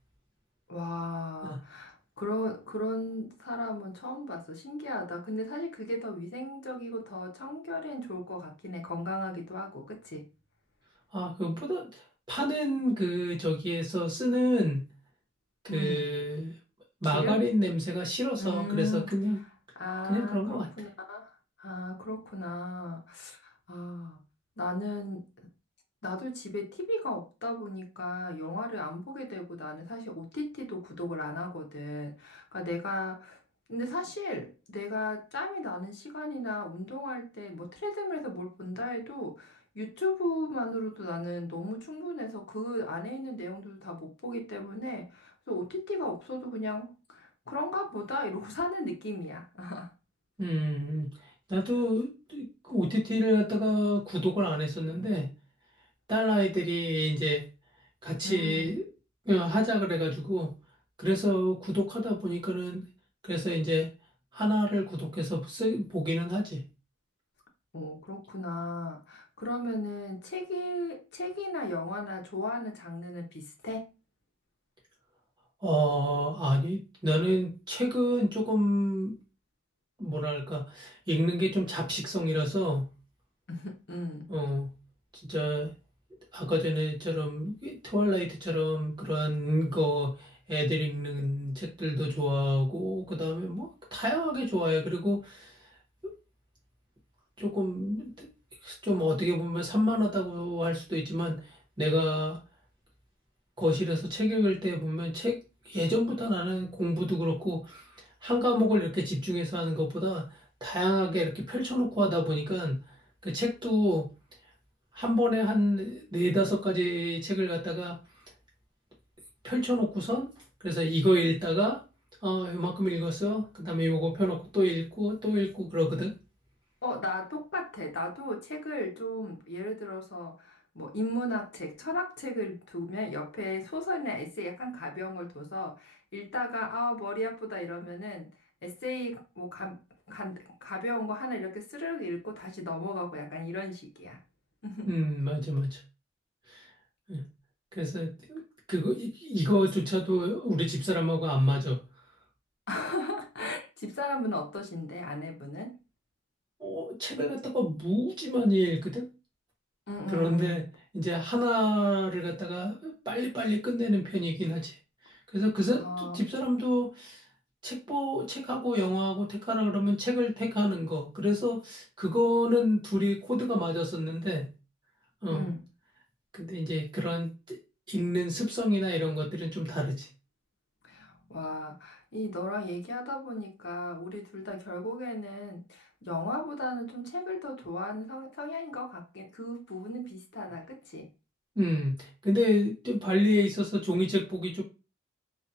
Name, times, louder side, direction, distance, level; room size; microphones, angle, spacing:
voice 1, 0.7-10.3 15.7-16.1 17.0-17.4 18.4-19.1 19.8-21.3 21.6-24.2 24.6-25.2 26.0-33.4 33.7-49.9 58.2-58.7 67.7-73.9 83.5-84.3 126.8-138.3 138.6-139.8 140.1-144.2 144.6-144.9 152.7-155.7 159.9-160.6 165.8-166.2 175.3-175.6 180.9-191.1, left 1 dB, 55° left, 0.7 m, -35 dB
voice 2, 11.1-12.0 12.3-14.9 15.7-16.5 17.0-19.4 20.1-20.7 50.4-51.1 51.5-55.3 56.1-57.5 58.0-58.8 59.2-60.5 61.0-62.9 63.3-63.9 64.3-66.6 75.6-79.2 80.0-82.9 84.3-84.7 85.3-85.7 86.3-95.5 96.0-96.1 97.4-98.3 98.6-101.4 101.8-102.4 103.6-105.4 105.6-107.8 108.2-110.2 110.6-112.8 113.2-114.1 114.9-118.0 119.4-120.3 120.6-121.8 122.2-126.1 144.9-145.8 146.5-146.7 147.1-147.2 147.7-148.4 148.7-151.8 156.6-159.1 160.1-160.6 160.9-164.7 165.3-167.2 167.6-174.5 175.2-175.5 176.3-177.6 177.9-180.1 191.6-194.6, equal, 25° right, 1.0 m, -28 dB
2.4 x 2.3 x 2.7 m
head